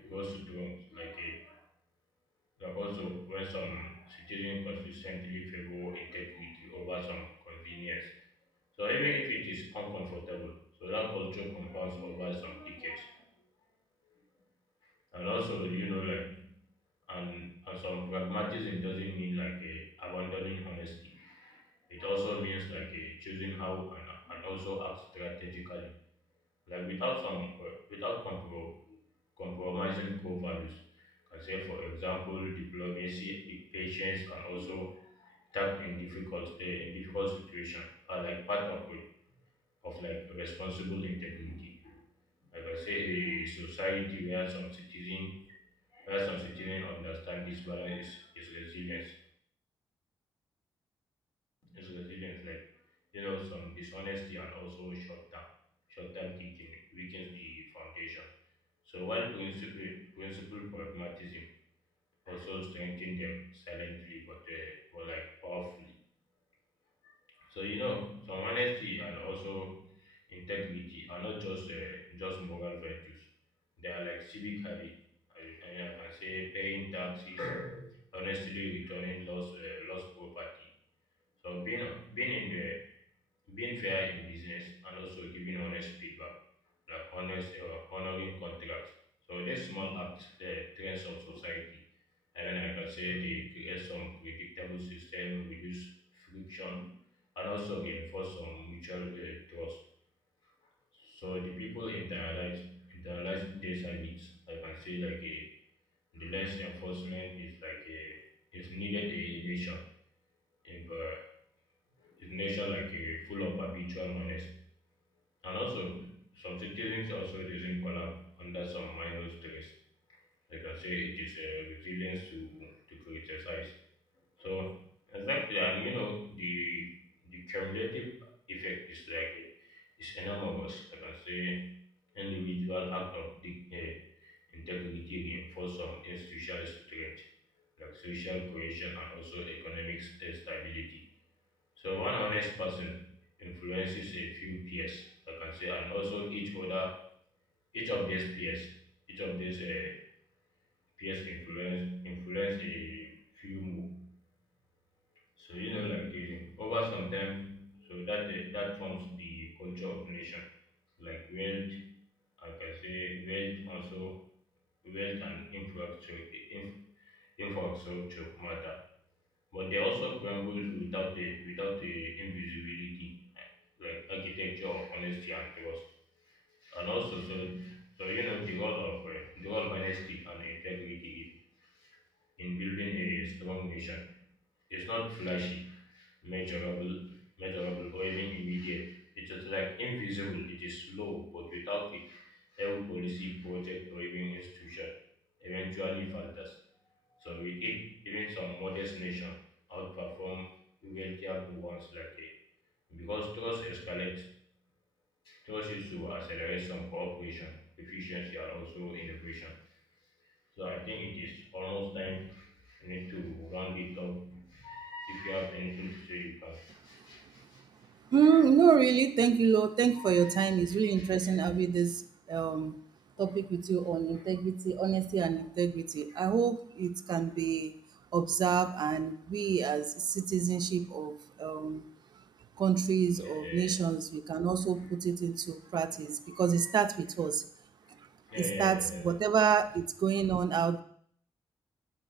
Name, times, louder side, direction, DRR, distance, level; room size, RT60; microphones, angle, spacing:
voice 1, 0.0-1.6 2.6-8.3 8.8-13.2 15.1-16.5 17.1-21.6 21.9-25.9 26.7-29.0 29.4-30.9 31.3-39.1 39.8-42.0 42.5-45.5 45.9-49.2 51.7-52.6 53.1-55.4 56.0-58.3 58.9-61.5 62.3-65.9 67.0-67.1 67.4-73.3 73.8-75.0 75.3-80.7 81.4-83.0 83.5-86.3 86.9-88.9 89.3-91.8 92.3-96.9 97.4-99.8 101.0-105.4 106.1-108.2 108.5-109.9 110.6-111.3 112.0-114.5 115.4-119.7 120.5-123.7 124.4-131.8 132.1-137.2 137.8-141.0 141.8-143.1 143.4-147.0 147.7-148.8 149.1-150.0 151.0-154.0 155.4-160.4 161.0-162.0 162.4-164.2 164.8-168.8 169.5-173.4 173.8-175.8 176.3-181.3 182.4-184.2 184.7-194.9 195.4-196.6 197.2-199.4 199.7-200.5 200.8-202.3 202.9-204.3 205.3-209.6 210.6-217.6 218.3-218.4 220.0-220.5 220.8-221.3 223.2-223.3 233.2-233.7 234.8-234.9 236.2-236.7 238.3-239.1, left 1 dB, 80° left, -1 dB, 2.7 m, -39 dB
voice 2, 218.1-222.0 222.3-222.8 223.2-227.7 228.1-231.8 232.2-232.3 232.6-237.4 238.4-240.8, right 7 dB, 55° right, 12 dB, 0.4 m, -28 dB
9.2 x 7.0 x 2.5 m, 0.62 s
wide cardioid pair, 135°, 9 cm